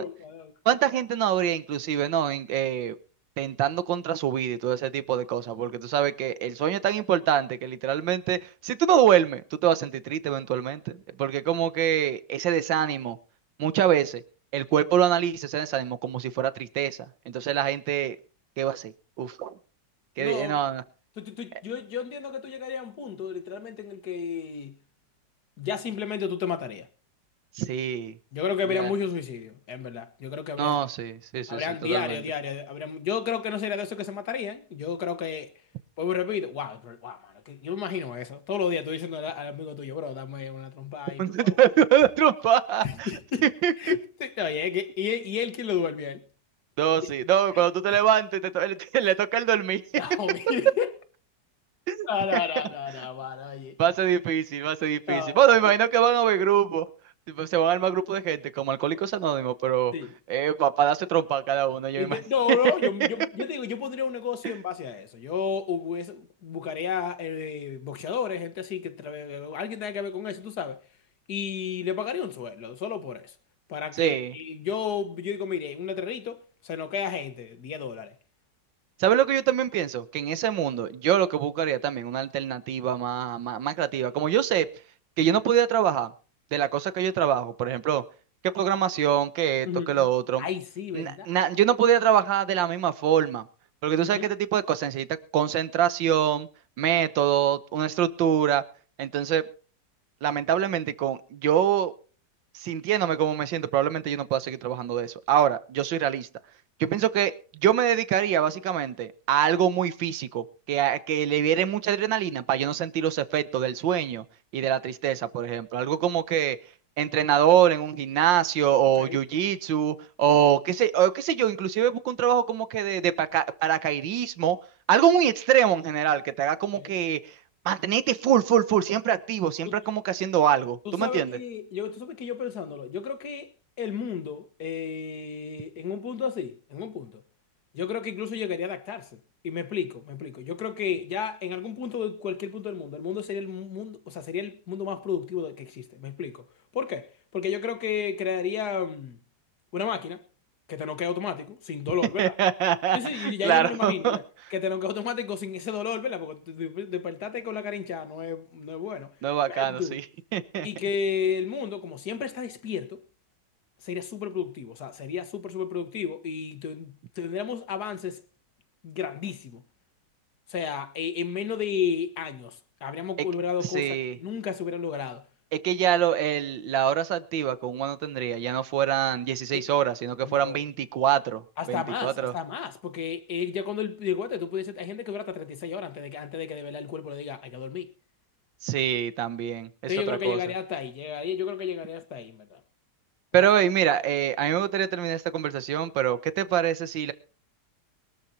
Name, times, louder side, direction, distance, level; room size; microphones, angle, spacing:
voice 1, 0.0-0.5 20.2-20.6 21.2-24.8 25.6-26.9 28.3-30.8 31.5-35.5 36.0-41.5 42.8-43.5 43.8-46.2 47.0-47.1 47.5-47.6 50.0-50.9 52.1-53.8 55.1-55.7 59.9-60.1 62.0-70.8 71.3-73.3 73.7-78.1 89.7-90.1 90.4-91.3 94.0-94.3 119.0-119.2 120.3-120.4 126.7-126.9 129.7-129.8 130.9-133.5 133.8-137.2 137.7-139.2 139.4-146.4 146.7-149.2 149.7-150.2 150.7-152.3 152.9-154.2 154.5-159.1 159.5-160.0 160.6-163.0 163.8-168.2 168.8-169.6 170.5-175.2 179.5-179.6 180.2-180.6 181.6-187.9 189.9-192.6 193.4-193.5, left 7 dB, 60° left, 1.8 m, -32 dB
voice 2, 0.7-3.0 3.4-8.4 8.6-13.2 13.6-14.2 14.5-17.0 17.3-18.2 18.6-18.9 19.2-19.5 20.2-20.8 27.6-28.1 28.7-28.9 30.6-32.2 41.2-43.1 43.4-43.9 46.8-49.8 51.9-52.4 53.8-56.9 57.3-59.9 60.3-62.2 64.4-64.5 74.0-74.3 79.0-84.7 85.2-86.1 86.5-88.0 88.5-90.5 90.9-93.4 93.8-96.5 96.8-98.6 99.0-99.5 100.2-101.9 102.5-106.3 106.8-107.3 107.6-114.2 114.5-116.6 117.0-124.6 124.9-127.2 127.6-131.3 152.2-154.2 159.2-160.0 160.3-160.7 173.7-174.2 175.5-181.4 181.7-182.3 188.6-190.4 193.3-197.1, right 10 dB, 90° right, 1.7 m, -24 dB
22.5 x 12.5 x 2.8 m
omnidirectional pair, 2.0 m